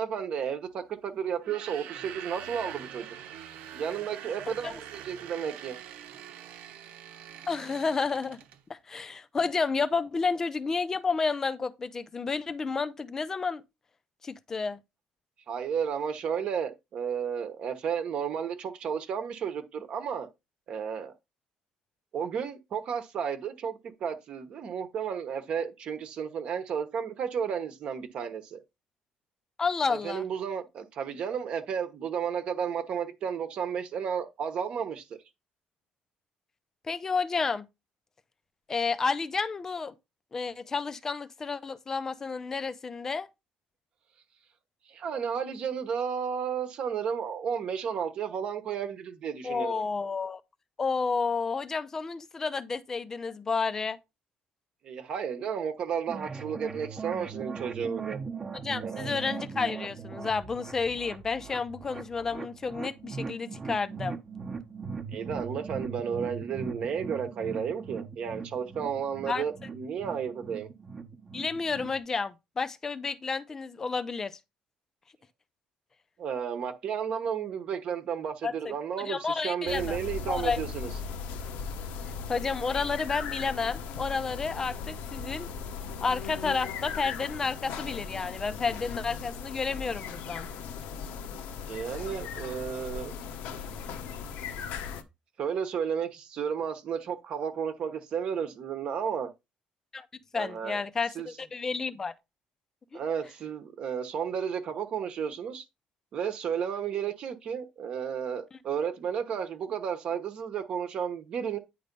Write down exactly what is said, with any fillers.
Efendi evde takır takır yapıyorsa otuz sekiz nasıl aldı bu çocuk? Yanındaki Efe'den mi diyecekti demek ki? Hocam yapabilen çocuk niye yapamayandan kopya çeksin? Böyle bir mantık ne zaman çıktı? Hayır ama şöyle e, Efe normalde çok çalışkan bir çocuktur ama e, o gün çok hastaydı, çok dikkatsizdi. Muhtemelen Efe çünkü sınıfın en çalışkan birkaç öğrencisinden bir tanesi. Allah Efe'nin Allah. bu zaman e, tabii canım Efe bu zamana kadar matematikten doksan beşten a- az almamıştır. Peki hocam, e, Alican bu e, çalışkanlık sıralamasının neresinde? Yani Alican'ı da sanırım on beş on altıya falan koyabiliriz diye düşünüyorum. Oo. Oo, hocam sonuncu sırada deseydiniz bari. E, hayır canım o kadar da haksızlık etmek istemem senin çocuğunuza. Hocam siz öğrenci kayırıyorsunuz ha, bunu söyleyeyim. Ben şu an bu konuşmadan bunu çok net bir şekilde çıkardım. İyi de hanımefendi ben öğrencileri neye göre kayırayım ki? Yani çalışkan olanları Artık niye ayırt edeyim? bilemiyorum hocam. Başka bir beklentiniz olabilir. Ee, maddi anlamda mı bir beklentiden bahsediyoruz? Artık Anlamadım. hocam Siz şu orayı an beni bilemem. neyle itham Orayı. ediyorsunuz? Hocam oraları ben bilemem. Oraları artık sizin arka tarafta perdenin arkası bilir yani. Ben perdenin arkasını göremiyorum buradan. Yani eee, şöyle söylemek istiyorum. Aslında çok kaba konuşmak istemiyorum sizinle ama Lütfen eee, yani karşınızda siz bir veli var. evet siz eee, son derece kaba konuşuyorsunuz ve söylemem gerekir ki eee, öğretmene karşı bu kadar saygısızca konuşan birinin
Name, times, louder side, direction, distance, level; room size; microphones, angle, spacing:
voice 1, 0.0-3.1 3.7-5.8 15.5-20.3 20.7-21.1 22.1-28.6 29.9-35.2 44.9-49.8 54.8-58.2 58.8-59.2 65.1-70.7 76.2-80.9 91.6-93.1 95.4-99.3 100.3-100.8 101.1-101.3 102.9-105.6 106.1-111.6, right 7 dB, 45° right, 1.0 m, -33 dB
sound 1, 1.4-8.6, right 10 dB, 85° right, 1.0 m, -44 dB
voice 2, 4.5-4.8 7.5-8.4 8.7-13.6 14.2-14.8 29.6-30.2 36.9-37.7 38.7-39.9 40.3-43.3 49.4-50.4 50.8-54.0 58.5-64.2 69.3-69.4 71.3-74.4 78.4-78.5 79.0-80.0 80.3-80.6 82.3-85.5 86.0-90.5 99.9-100.0 100.3-102.1 102.9-103.0, left 4 dB, 20° left, 0.5 m, -31 dB
sound 2, 56.1-72.0, right 5 dB, 20° right, 0.9 m, -40 dB
sound 3, 79.7-95.0, left 6 dB, 85° left, 1.0 m, -38 dB
9.3 x 3.3 x 5.3 m
cardioid pair, 175°, 3 cm